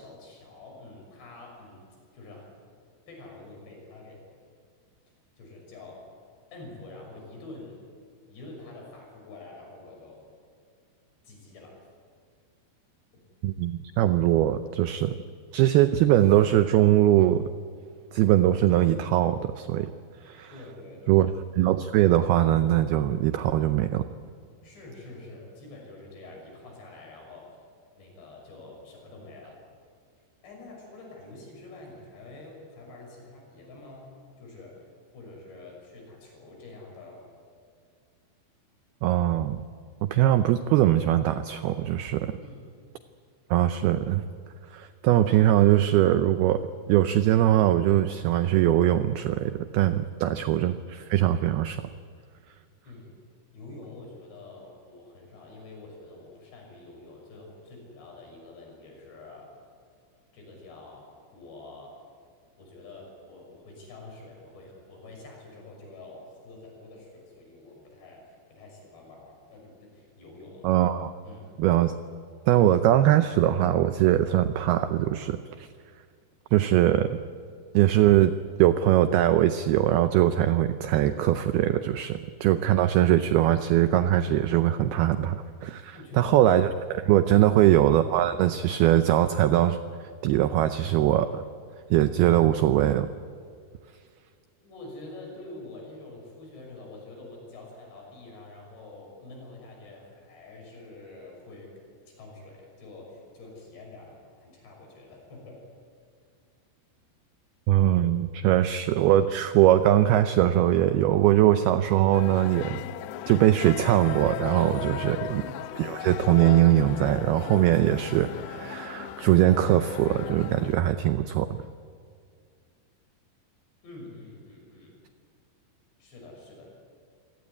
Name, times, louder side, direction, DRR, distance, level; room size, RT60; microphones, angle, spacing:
voice 1, 0.0-1.9 2.1-2.5 3.1-4.2 5.4-6.1 6.5-7.8 8.3-10.2 11.2-11.8 20.5-21.3 24.6-27.6 28.0-29.6 30.4-34.8 35.1-37.2 42.4-42.7 50.1-50.4 52.8-53.1 53.5-59.5 60.3-62.0 62.6-70.7 71.2-71.5 85.9-86.4 94.6-101.7 102.2-105.6 114.8-115.4 123.8-124.9 126.0-126.7, left 2 dB, 65° left, 0 dB, 8.4 m, -46 dB
voice 2, 13.4-15.2 15.5-17.5 18.1-19.9 20.2-20.5 21.1-21.3 21.6-24.1 39.0-39.6 40.0-42.3 43.5-44.2 44.7-46.6 46.9-51.8 70.6-71.1 71.6-71.9 72.5-75.7 76.5-77.2 77.7-78.3 78.6-89.8 90.2-91.4 91.9-93.1 107.7-112.8 113.3-115.4 115.8-121.6, right 12 dB, 90° right, 10 dB, 2.2 m, -21 dB
sound 1, 112.1-120.8, left 12 dB, 80° left, 2.9 m, -37 dB
26.0 x 17.0 x 9.8 m, 2.2 s
omnidirectional pair, 5.4 m